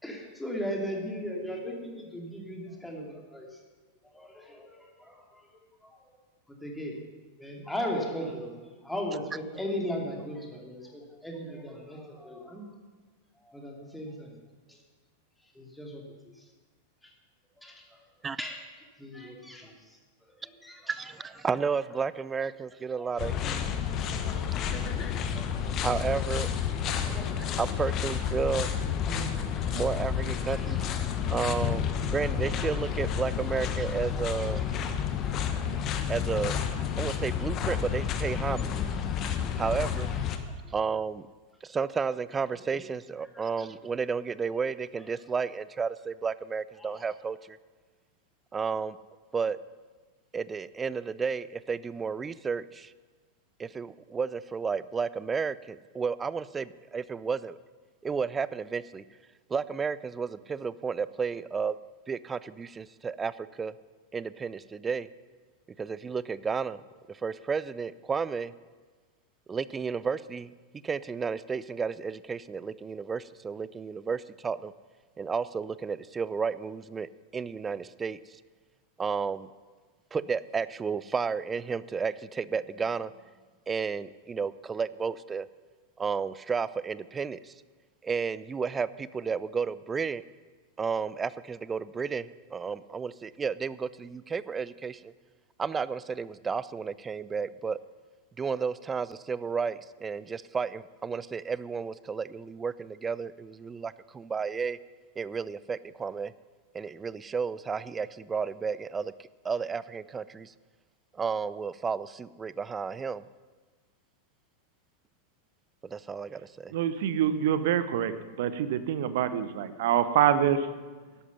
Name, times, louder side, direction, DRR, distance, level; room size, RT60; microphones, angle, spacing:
voice 1, 0.0-3.6 4.0-5.5 5.8-6.1 6.5-7.0 7.4-8.6 8.8-12.6 13.4-14.4 15.5-16.5 17.0-17.1 17.6-18.0 18.4-18.6 19.0-20.0 20.4-20.9 23.0-23.5 23.8-25.8 26.3-27.6 28.8-29.7 30.5-30.8 31.1-31.4 31.7-32.8 33.5-34.7 35.2-35.9 38.4-38.5 38.7-39.0 39.5-39.6 40.4-40.6 43.3-43.6 46.8-47.1, equal, 5° left, -1 dB, 2.6 m, -39 dB
voice 2, 20.9-23.7 24.5-24.6 25.8-26.5 27.4-29.1 29.7-30.9 31.3-34.6 36.1-36.6 37.0-38.7 39.6-40.1 40.7-41.2 41.6-47.6 48.5-49.0 49.3-49.6 50.3-52.9 53.6-57.6 58.0-59.0 59.5-61.8 62.1-63.7 64.1-65.1 65.8-66.8 67.1-68.5 69.5-70.5 70.8-74.7 75.2-78.4 79.0-79.5 80.1-83.1 83.7-85.5 86.0-87.5 88.0-90.2 90.8-95.1 95.6-97.8 98.4-104.8 105.2-106.3 106.7-109.1 109.4-110.5 111.1-113.2 115.8-116.7, right 5 dB, 15° right, 18 dB, 0.4 m, -32 dB
sound 1, 23.2-40.4, left 8 dB, 35° left, 1.1 m, -30 dB
voice 3, 116.7-120.7, right 10 dB, 55° right, 13 dB, 0.8 m, -26 dB
12.5 x 11.0 x 5.8 m, 1.4 s
figure-of-eight pair, 90°, 0 cm